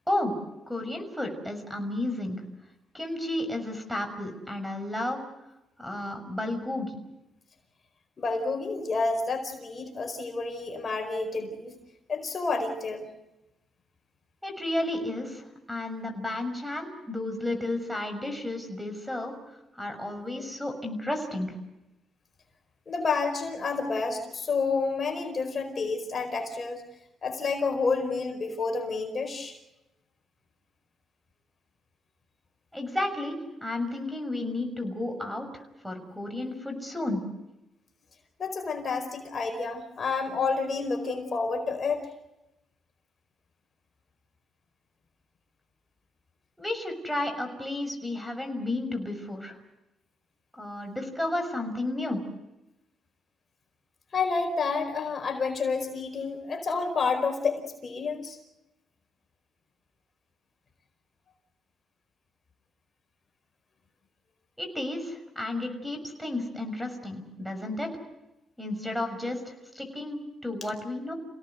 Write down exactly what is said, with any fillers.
Oh, Korean food is amazing. Kimchi is a staple, and I love uh, bulgogi. Bulgogi, yes, that's sweet, a savory, marinated beef. It's so addictive. It really is. And the banchan, those little side dishes they serve, are always so interesting. The Balchan are the best, so many different tastes and textures. It's like a whole meal before the main dish. Exactly. I'm thinking we need to go out for Korean food soon. That's a fantastic idea. I'm already looking forward to it. We should try a place we haven't been to before. Uh, discover something new. I like that uh, adventurous eating. It's all part of the experience. It is, and it keeps things interesting, doesn't it? Instead of just sticking to what we know.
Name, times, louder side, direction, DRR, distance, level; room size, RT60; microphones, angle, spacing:
voice 1, 0.7-2.4 2.9-5.2 5.8-7.0 14.4-21.6 32.7-37.2 46.6-49.6 50.5-52.2 64.6-67.9 68.6-71.1, left 1 dB, ahead, 7 dB, 6.4 m, -32 dB
voice 2, 8.2-11.7 12.1-13.1 22.9-26.8 27.2-29.6 38.4-42.1 54.1-58.4, left 4 dB, 40° left, 5 dB, 4.7 m, -29 dB
28.5 x 17.5 x 8.1 m, 0.93 s
cardioid pair, 90°, 0 cm